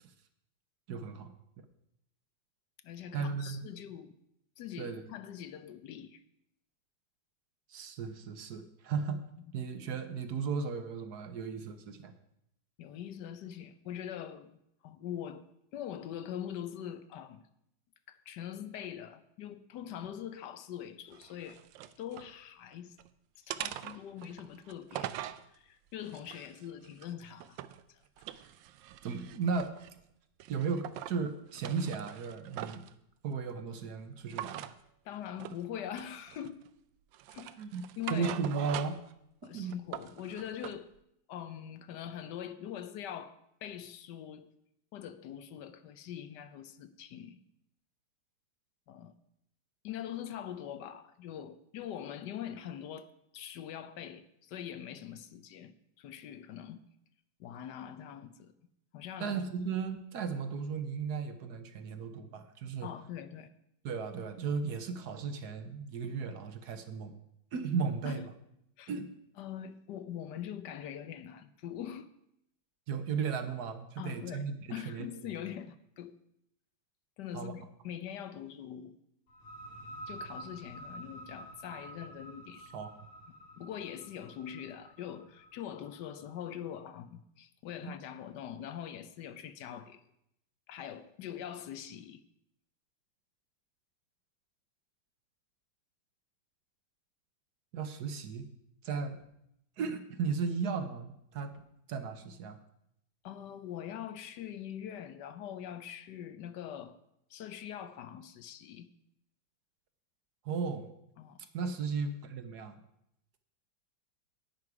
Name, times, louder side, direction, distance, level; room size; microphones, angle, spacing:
voice 1, 0.9-1.6 3.1-3.6 4.8-5.1 7.7-9.2 9.5-12.1 29.0-29.8 30.5-32.8 33.2-34.7 37.6-37.8 38.1-39.0 39.5-39.7 59.2-62.9 63.8-67.2 67.5-68.3 68.9-69.1 72.9-75.1 77.3-77.5 82.7-82.9 87.8-87.9 97.7-98.5 98.8-99.2 99.8-102.6 110.4-110.9 111.5-112.8, right 5 dB, 60° right, 1.3 m, -35 dB
voice 2, 2.8-4.1 4.6-6.2 12.8-14.6 14.8-15.5 15.7-17.4 18.1-21.6 22.0-23.0 23.4-27.6 27.9-28.0 35.0-36.6 37.3-37.6 38.0-38.3 39.4-40.9 41.3-44.5 44.9-47.4 48.9-49.1 49.8-53.1 53.3-56.8 57.4-58.5 58.9-59.4 62.8-63.5 68.0-68.3 68.8-68.9 69.4-72.1 74.0-76.2 77.2-79.0 80.1-82.6 83.6-90.0 90.7-92.2 103.2-107.0 107.3-108.9 111.2-111.4, left 10 dB, 70° left, 1.2 m, -43 dB
sound 1, 21.1-22.3 22.7-23.1 23.5-25.4 26.0-27.8 28.2-30.0 30.4-31.2 31.5-32.9 34.3-34.8 35.4-35.6 36.0-36.7 37.1-39.1 39.5-40.8, right 12 dB, 85° right, 1.3 m, -43 dB
sound 2, 79.3-86.8, right 1 dB, 50° left, 2.0 m, -49 dB
11.0 x 9.5 x 4.8 m
omnidirectional pair, 2.0 m